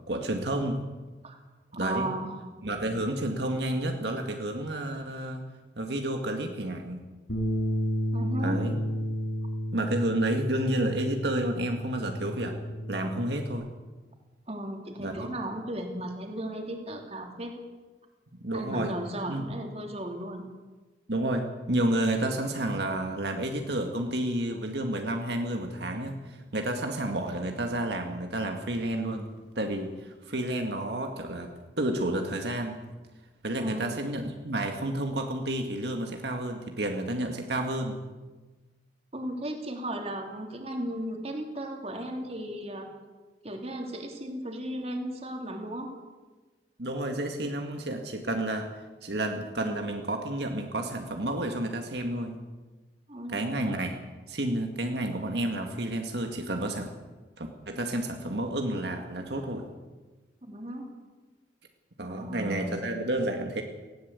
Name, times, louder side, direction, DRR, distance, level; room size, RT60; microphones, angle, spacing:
voice 1, 0.1-0.8 1.7-2.1 2.6-5.4 5.8-7.0 8.4-8.8 9.7-12.6 12.9-13.7 15.0-15.3 18.4-18.9 19.3-19.4 21.1-29.3 29.6-32.8 33.4-38.0 46.8-48.7 49.0-52.4 53.3-54.0 54.3-56.9 57.4-59.7 62.0-63.6, right 1 dB, 65° right, 3 dB, 2.0 m, -30 dB
voice 2, 1.7-2.4 8.1-8.6 14.5-17.6 18.5-20.5 33.6-33.9 39.1-42.9 43.4-45.9 53.1-53.6 60.4-60.9 62.0-62.9, right 1 dB, 35° right, 3 dB, 3.0 m, -35 dB
Bass guitar, 7.3-13.5, equal, 80° left, 6.0 m, -32 dB
19.0 x 17.0 x 8.3 m, 1.3 s
head